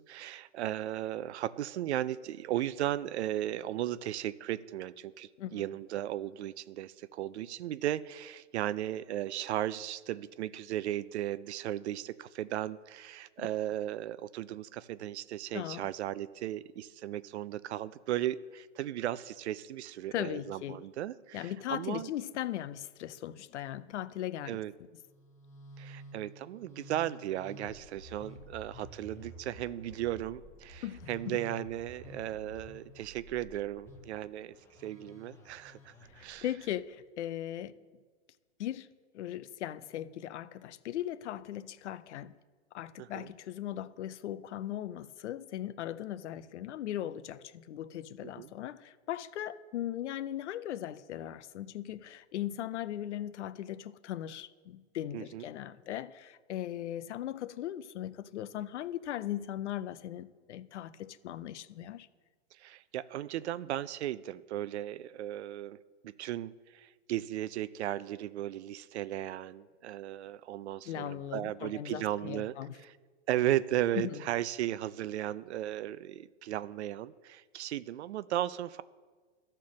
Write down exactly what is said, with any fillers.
Eee, haklısın, yani, t o yüzden, eee, ona da teşekkür ettim, yani, çünkü Hı hı. yanımda olduğu için, destek olduğu için. Bir de, yani, eee, şarj da bitmek üzereydi. Dışarıda, işte, kafeden, eee, oturduğumuz kafeden, işte, şey, A! şarj aleti istemek zorunda kaldık. Böyle, tabii biraz stresli bir sürü eee, Tabii ki. zamandı Yani, bir tatil ama için istenmeyen bir stres sonuçta, yani. Tatile Evet. gelmişsiniz. Evet ama güzeldi ya gerçekten şu an, eee, hatırladıkça hem gülüyorum hem de, yani, eee, teşekkür ediyorum, yani, eski sevgilime. Peki, eee, bir r yani, sevgili, arkadaş biriyle tatile çıkarken Hı artık hı. belki çözüm odaklı ve soğukkanlı olması senin aradığın özelliklerinden biri olacak çünkü bu Hı tecrübeden hı. sonra. Başka, ımm, yani, hangi özellikleri ararsın? Çünkü insanlar birbirlerini tatilde çok tanır Hı denilir hı. genelde. Eee, sen buna katılıyor musun ve katılıyorsan hangi tarz insanlarla senin, eee, tatile çıkma anlayışına uyar? Ya, önceden ben şeydim, böyle, eee, bütün gezilecek yerleri, böyle, listeleyen, eee, ondan sonra Planlı, bayağı, böyle, organizasyon planlı yapan. Evet, Hı evet, hı. her şeyi hazırlayan, eee, planlayan kişiydim ama daha sonra fa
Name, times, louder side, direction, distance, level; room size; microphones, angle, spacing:
voice 1, 0.0-22.1 24.5-24.7 25.8-36.4 43.0-43.3 48.2-48.5 55.1-55.4 62.6-72.5 72.8-72.9 73.3-78.8, right 13 dB, 65° right, 0.5 m, -36 dB
voice 2, 15.5-15.9 20.1-20.8 21.3-24.6 30.8-31.4 36.2-37.8 38.6-38.9 39.1-42.4 42.7-62.1 70.8-72.8 73.9-74.2, left 12 dB, 70° left, 0.6 m, -38 dB
Musical instrument, 25.0-36.8, equal, 5° left, 0.5 m, -51 dB
12.5 x 4.4 x 6.2 m
hypercardioid pair, 145°, 37 cm